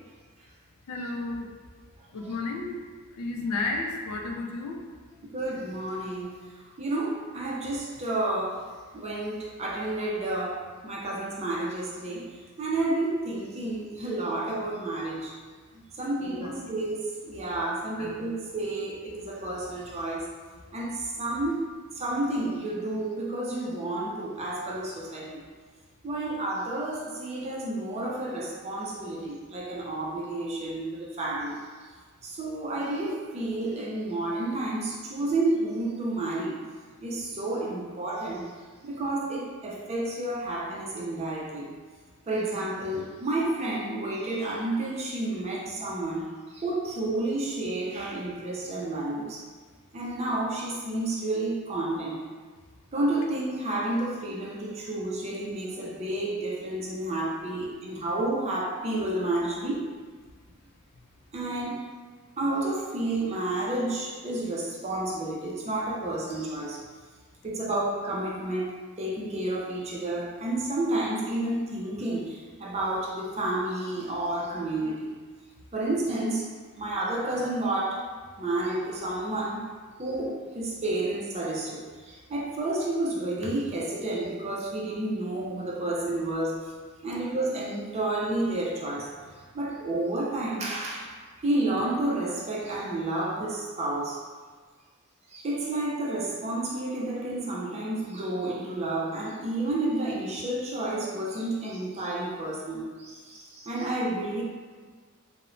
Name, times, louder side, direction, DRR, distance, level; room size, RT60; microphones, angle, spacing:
voice 1, 0.9-1.5 2.1-2.8 3.1-4.8 16.2-16.7 18.0-18.2, left 3 dB, 80° left, 1 dB, 0.4 m, -32 dB
voice 2, 5.2-8.6 8.9-15.3 15.9-20.3 20.7-21.6 21.9-25.4 26.0-31.6 32.2-36.6 37.0-38.5 38.8-41.7 42.3-46.2 46.5-49.4 49.9-52.2 52.9-59.9 61.3-61.8 62.4-66.8 67.4-75.1 75.7-76.5 76.8-78.0 78.4-79.6 80.0-86.7 87.0-89.3 89.5-91.1 91.4-94.2 95.3-104.4, right 2 dB, 30° right, -4 dB, 0.4 m, -30 dB
3.0 x 2.1 x 2.4 m, 1.5 s
head